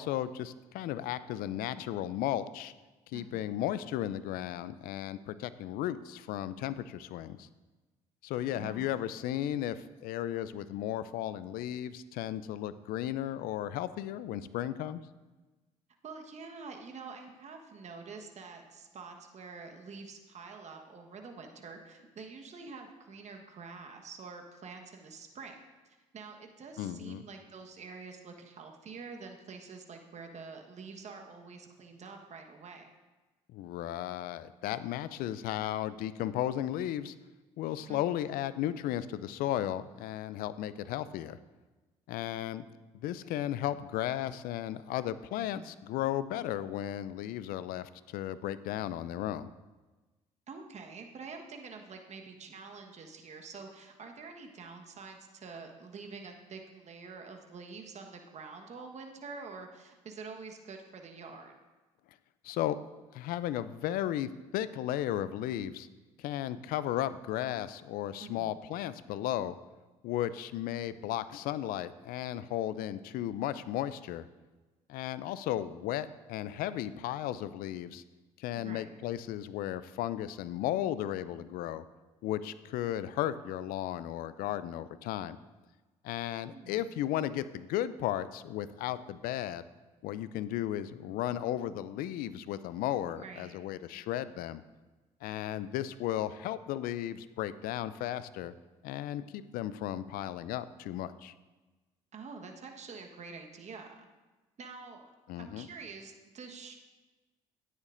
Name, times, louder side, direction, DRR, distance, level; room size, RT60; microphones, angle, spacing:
voice 1, 0.0-2.7 3.1-7.5 8.2-15.0 26.8-27.3 33.5-37.1 37.6-41.4 42.1-42.6 42.9-49.5 62.4-62.8 63.1-65.9 66.2-69.6 70.0-74.2 74.9-78.0 78.4-81.8 82.2-85.4 86.0-89.6 90.0-94.6 95.2-98.5 98.8-101.3 105.3-105.7, left 12 dB, 70° left, 15 dB, 0.5 m, -35 dB
voice 2, 3.1-3.5 8.3-9.1 16.0-25.6 25.8-32.9 37.9-38.3 45.5-45.7 50.5-61.5 68.2-68.6 78.6-79.0 86.5-86.8 93.2-93.5 102.1-104.1 104.6-105.0 105.3-106.7, right 4 dB, 45° right, 3 dB, 1.3 m, -47 dB
12.5 x 9.7 x 2.6 m, 1.2 s
hypercardioid pair, 60°, 16 cm